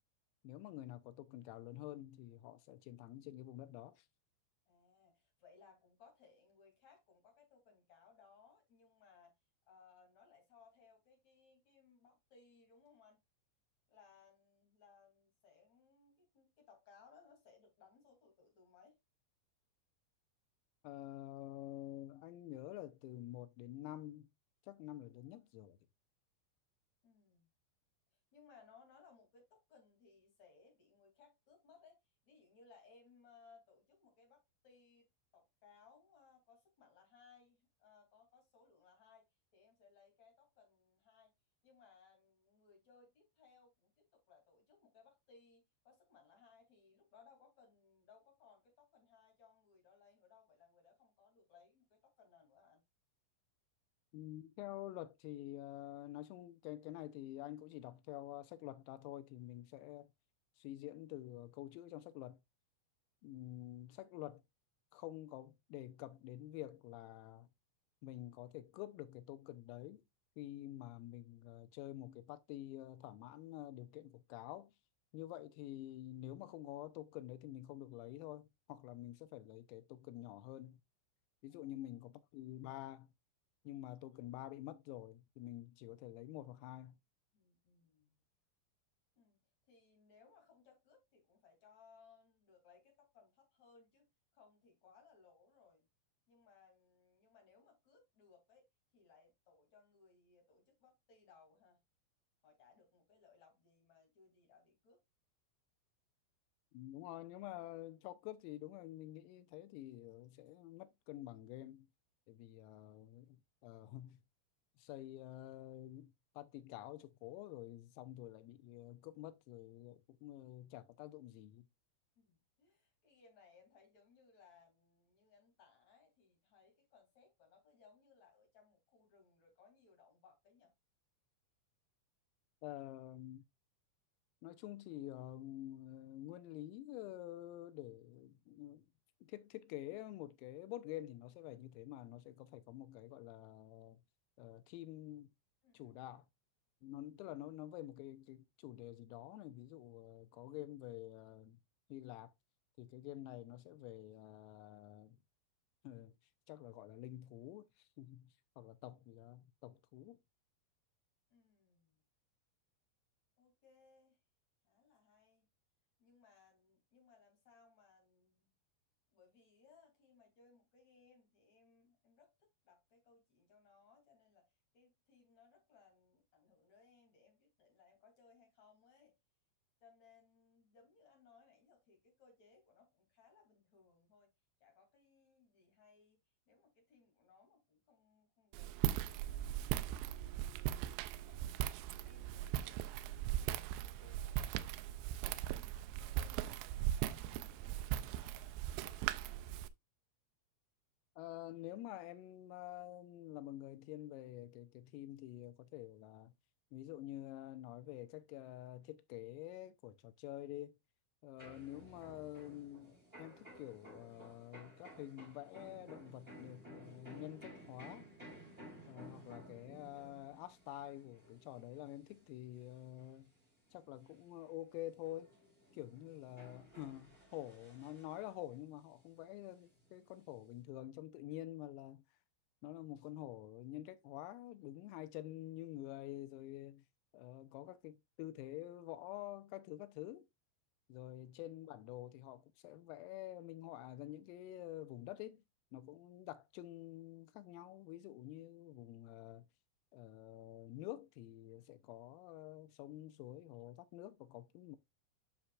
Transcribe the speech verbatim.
Nếu mà người nào có token cáo lớn hơn thì họ sẽ chiến thắng trên cái vùng đất đó. À, vậy là cũng có thể người khác cũng có cái token cáo đó, nhưng mà uh, nó lại so theo cái cái cái bounty đúng không anh? Là là sẽ cái, cái tàu cáo đó nó sẽ được đánh số tự tử từ mấy? Ờ, anh nhớ là từ một đến năm, chắc năm là lớn nhất rồi. Ừ. Nhưng mà nó nó là một cái token thì sẽ bị người khác cướp mất đấy. Ví dụ như là em uh, tổ chức một cái party tộc cáo uh, có sức mạnh là hai, uh, có có số lượng là hai, thì em sẽ lấy cái token hai. Nhưng mà người chơi tiếp theo cũng tiếp tục lại tổ chức một cái party có sức mạnh là hai, thì lúc đó đâu có cần đâu có còn cái token hai cho người đó lấy nữa đâu. Vậy là người đó không có được lấy một cái token nào nữa anh? Ừ, theo luật thì ờ, nói chung cái cái này thì anh cũng chỉ đọc theo ờ, sách luật ra thôi, thì mình sẽ suy diễn từ câu chữ trong sách luật. Ừm, sách luật không có đề cập đến việc là mình có thể cướp được cái token đấy khi mà mình ờ, chơi một cái party ờ, thỏa mãn ờ, điều kiện của cáo. Như vậy thì nếu mà không có token đấy thì mình không được lấy thôi, hoặc là mình sẽ phải lấy cái token nhỏ hơn. Ví dụ như mình có party ba nhưng mà token ba bị mất rồi thì mình chỉ có thể lấy một hoặc hai. Ừ, ừ. Ừ. Thì nếu mà không cho cướp thì cũng phải cho được lấy cái token thấp hơn chứ, không thì quá là lỗ rồi. Nhưng mà nhưng mà nếu mà cướp được ấy thì lại tội cho người tổ chức party đầu ha. Họ chả được một cái lợi lộc gì mà chưa gì đã bị cướp. Đúng rồi, nếu mà cho cướp thì đúng là mình nghĩ thế thì sẽ mất cân bằng game. Tại vì ờ, ờ, xây ờ, party cáo cho cố rồi xong rồi lại bị ờ, cướp mất rồi cũng ờ, chả có tác dụng gì. Cái game này em thấy giống như là như anh tả ấy, thì thấy cái concept của nó có giống như là ở trong một khu rừng rồi có nhiều động vật đấy nhỉ? Ờ, nói chung thì ờ, nguyên lý ờ, để ờ, thiết thiết kế một cái board game thì nó sẽ phải như thế, mà nó sẽ có phải có một cái gọi là ờ, theme Ừ, chủ đạo. Nó tức là nó nó về một cái cái chủ đề gì đó này, ví dụ ờ, có game về ờ, Hy Lạp thì cái game này nó sẽ về ờ, ờ, chắc là gọi là linh thú hoặc là tộc gì đó, tộc thú. ừ. Ok, khá là hay. Nhưng mà nhưng mà làm sao mà, bởi vì á, khi mà chơi một cái game thì em em rất thích đọc cái câu chuyện cho nó, cho nên là cái theme nó rất là ảnh hưởng đến em để em quyết định là em có chơi hay không ấy. Cho nên giống như anh nói nãy giờ thì cái cơ chế của nó cũng khá là bình thường thôi, chả có cái gì hay. Nếu mà cái theme của nó mà cũng không không được Ờ, nếu mà em ờ, là một người thiên về cái cái team thì có thể là ví dụ như ờ, nói về cách ờ, thiết kế của trò chơi đi. Ờ, nếu mà em thích kiểu ờ, các hình vẽ động vật được ờ, nhân cách hóa, ờ, hoặc là cái ờ, art style của cái trò đấy là em thích thì ờ, chắc là cũng ờ, ok thôi. Kiểu như là hổ, nó nói là hổ nhưng mà họ không vẽ ra cái con hổ bình thường trong tự nhiên, mà là nó là một con hổ nhân cách hóa, đứng hai chân như người rồi ờ, có các cái tư thế võ các thứ các thứ. Rồi trên bản đồ thì họ cũng sẽ vẽ minh họa ra những cái ờ, vùng đất ấy, nó cũng đặc trưng khác nhau. Ví dụ như vùng ờ, ờ, nước thì sẽ có ờ, sông suối hồ thác nước và có cái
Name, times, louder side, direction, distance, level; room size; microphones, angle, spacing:
voice 1, 0.4-4.1 20.8-24.3 24.7-25.8 54.1-60.1 60.6-62.4 63.2-64.4 64.9-67.5 68.0-70.0 70.4-74.7 75.1-80.8 81.4-83.1 83.7-87.0 106.7-111.9 112.3-114.2 114.8-121.7 132.6-133.5 134.4-138.9 139.2-144.0 144.4-145.3 145.7-146.3 146.8-151.6 151.9-152.3 152.8-155.2 155.8-156.2 156.5-160.2 201.2-206.4 206.7-210.8 211.2-218.1 218.9-223.3 223.7-225.3 225.7-232.0 232.6-236.9 237.1-240.3 240.9-245.4 245.7-249.5 249.9-254.8, left 15 dB, 85° left, 3.4 m, -48 dB
voice 2, 4.7-9.3 9.7-13.2 13.9-19.0 25.3-25.4 27.0-27.5 28.3-35.1 35.3-39.3 39.5-41.3 41.6-52.8 81.5-82.0 87.3-88.2 89.1-95.9 96.3-98.7 98.9-101.8 102.4-105.0 122.2-130.7 145.6-146.0 161.3-162.0 163.4-164.2 164.6-165.5 166.0-168.5 169.1-179.2 179.8-184.3 184.6-186.2 186.5-194.7 195.2-199.4 241.0-241.1, left 5 dB, 40° left, 3.3 m, -66 dB
Walk footsteps, 188.5-199.7, right 12 dB, 85° right, 2.9 m, -39 dB
Fire Escape Banging, 211.4-224.5 224.8-228.5 228.9-230.6, equal, 10° right, 4.5 m, -57 dB
10.0 x 5.9 x 2.4 m
omnidirectional pair, 5.9 m